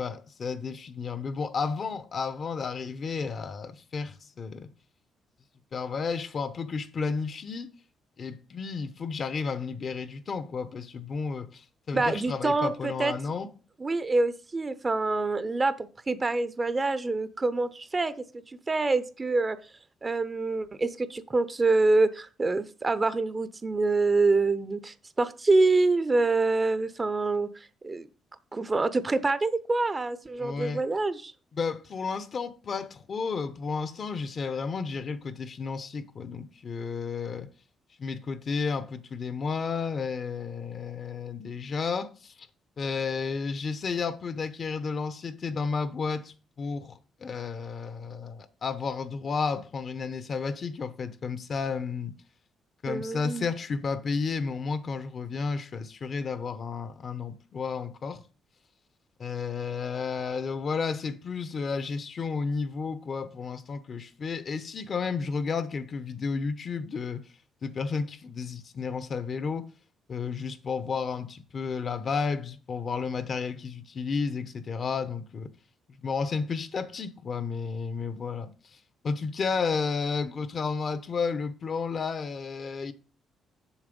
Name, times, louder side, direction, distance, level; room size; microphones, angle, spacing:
voice 1, 0.0-4.7 5.7-7.7 8.2-13.5 30.4-30.8 31.5-37.5 38.0-42.5 42.8-46.9 47.2-52.1 52.8-58.2 59.2-67.2 67.6-69.6 70.1-75.5 75.9-78.8 79.0-82.9, left 5 dB, 50° left, 0.9 m, -32 dB
voice 2, 11.9-13.1 13.8-18.1 18.7-19.6 20.0-28.1 28.5-31.3 52.9-53.5, right 3 dB, 25° right, 0.7 m, -26 dB
7.3 x 6.8 x 5.2 m
cardioid pair, 90°, 0 cm